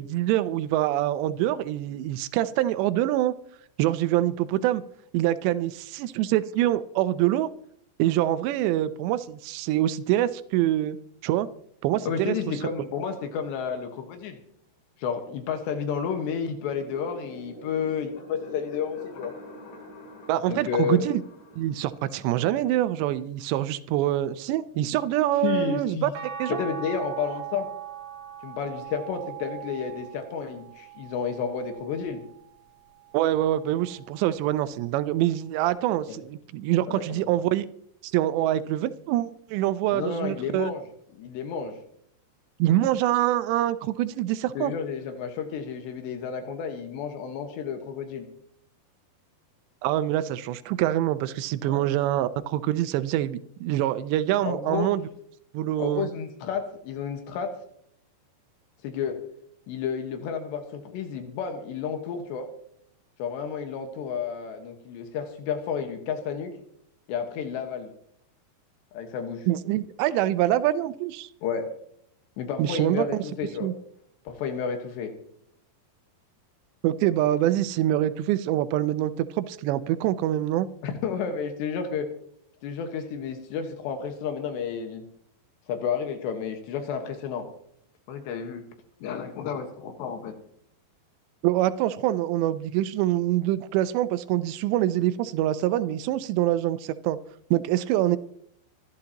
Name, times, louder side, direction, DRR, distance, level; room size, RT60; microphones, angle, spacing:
voice 1, 0.0-3.3 3.8-4.8 5.1-7.5 8.0-11.0 11.2-11.5 11.8-12.4 20.3-21.2 21.6-26.1 26.4-26.6 33.1-37.7 38.0-40.7 42.6-44.7 49.8-55.1 55.5-56.1 69.5-71.3 72.6-73.0 73.6-73.7 76.8-80.7 91.4-97.2 97.5-98.2, right 13 dB, 90° right, 12 dB, 2.9 m, -25 dB
voice 2, 12.1-14.4 15.0-19.3 20.5-21.1 25.4-26.1 26.5-27.7 28.4-32.2 36.1-36.2 36.9-37.3 39.9-40.8 41.1-41.8 44.6-48.3 51.6-51.9 54.4-54.9 55.8-57.6 58.8-59.2 59.7-62.5 63.2-66.5 67.1-67.9 68.9-69.5 71.4-71.7 72.4-73.7 74.3-75.2 80.8-82.1 82.6-85.0 85.7-87.5 88.1-88.6 89.0-90.4, left 7 dB, 80° left, 5 dB, 3.6 m, -31 dB
sound 1, 16.5-23.1, left 1 dB, 55° left, 5.8 m, -46 dB
sound 2, 26.1-32.4 33.0-34.4 35.8-35.9, right 9 dB, 70° right, 1.6 m, -40 dB
25.5 x 12.0 x 2.9 m, 0.68 s
omnidirectional pair, 4.9 m